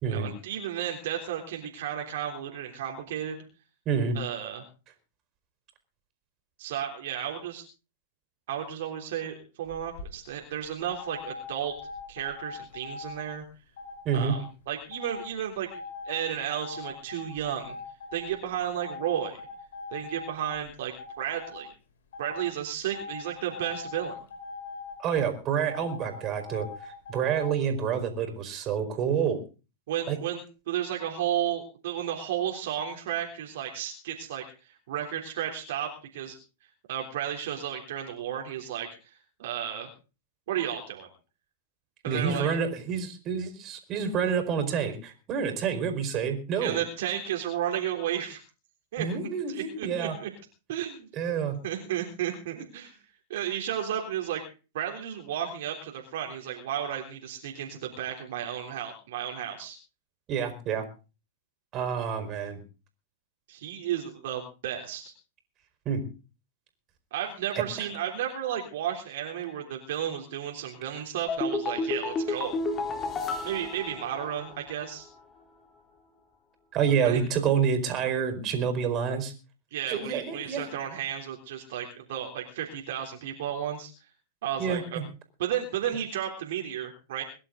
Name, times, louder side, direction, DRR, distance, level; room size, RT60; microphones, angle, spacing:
voice 1, 0.1-3.4 4.1-4.6 6.6-7.6 8.5-11.7 12.1-13.4 14.1-17.8 18.1-19.4 19.9-21.7 22.2-24.2 29.9-36.4 36.9-39.9 40.5-41.1 42.0-42.5 46.6-48.4 48.9-50.3 50.7-51.1 51.6-53.0 53.3-54.4 54.7-59.8 63.5-65.1 67.1-72.6 73.4-75.1 77.0-77.2 79.7-83.9 84.4-85.0 85.4-87.2, right 10 dB, 65° right, 2 dB, 3.5 m, -33 dB
voice 2, 3.9-4.2 14.0-14.3 25.0-29.4 30.1-30.2 42.0-46.8 49.0-50.1 51.2-51.6 60.3-60.8 61.7-62.6 65.8-66.0 76.7-79.3 79.9-80.6 84.6-85.0, right 7 dB, 40° right, 8 dB, 4.7 m, -28 dB
sound 1, 9.7-10.0 10.9-13.3 13.8-14.4 14.9-15.2 15.7-18.3 18.8-20.7 21.0-21.6 22.1-22.4 22.9-25.2 25.7-27.4, left 4 dB, 70° left, 5.0 m, -41 dB
sound 2, 71.3-74.7 75.0-75.1, left 3 dB, 30° left, 3.7 m, -31 dB
22.5 x 11.5 x 3.9 m, 0.34 s
hypercardioid pair, 100°, 0 cm